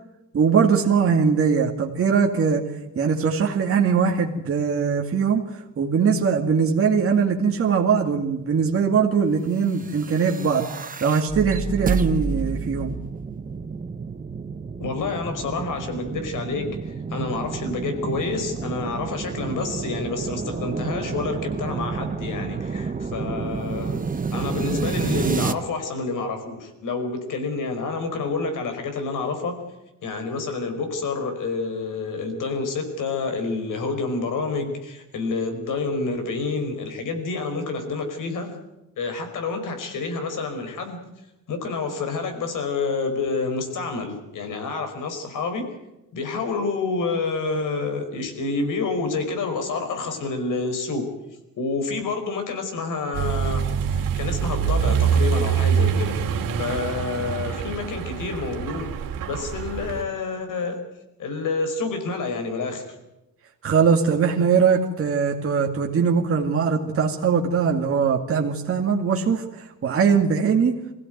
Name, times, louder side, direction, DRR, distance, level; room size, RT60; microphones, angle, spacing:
voice 1, 0.3-2.6 3.0-12.9 63.6-70.8, right 6 dB, 40° right, 1 dB, 2.3 m, -21 dB
sound 1, 9.8-25.5, right 4 dB, 25° right, 1.1 m, -30 dB
voice 2, 14.8-24.0 24.3-29.6 30.0-38.5 39.0-41.0 41.5-45.7 46.1-51.1 51.6-53.6 54.2-56.2 56.6-58.9 59.2-60.8 61.2-62.8, left 4 dB, 65° left, 6 dB, 5.0 m, -28 dB
Accelerating revving vroom, 53.1-60.0, right 7 dB, 75° right, 2.8 m, -24 dB
22.5 x 16.0 x 9.3 m, 0.96 s
cardioid pair, 110°, 33 cm